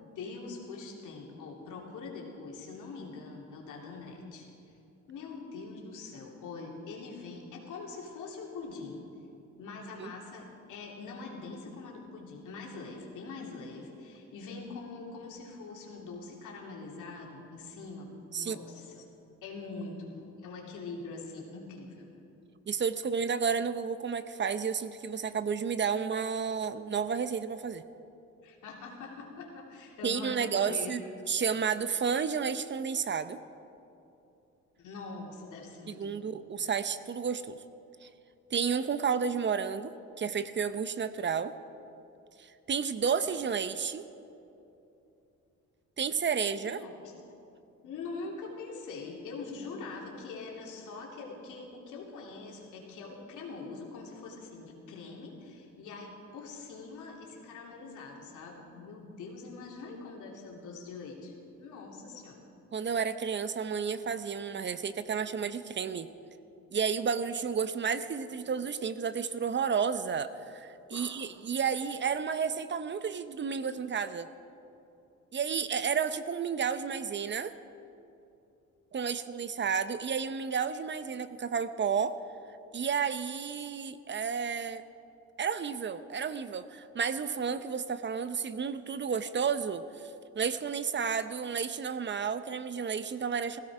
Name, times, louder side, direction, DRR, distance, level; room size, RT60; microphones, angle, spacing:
voice 1, 0.0-4.5 5.1-9.0 9.6-19.0 19.4-22.1 28.4-31.1 34.8-36.3 46.5-47.1 47.8-62.5 70.9-71.2, left 3 dB, 80° left, -1 dB, 2.9 m, -43 dB
voice 2, 22.7-27.8 30.0-31.0 31.3-33.4 35.9-37.6 38.0-38.1 38.5-41.5 42.4-44.0 46.0-46.9 62.7-66.1 66.7-74.3 75.3-77.5 78.9-82.1 82.7-84.8 85.4-90.1 90.4-93.6, right 6 dB, 40° right, 12 dB, 0.7 m, -31 dB
17.0 x 15.5 x 4.9 m, 2.8 s
cardioid pair, 90°, 30 cm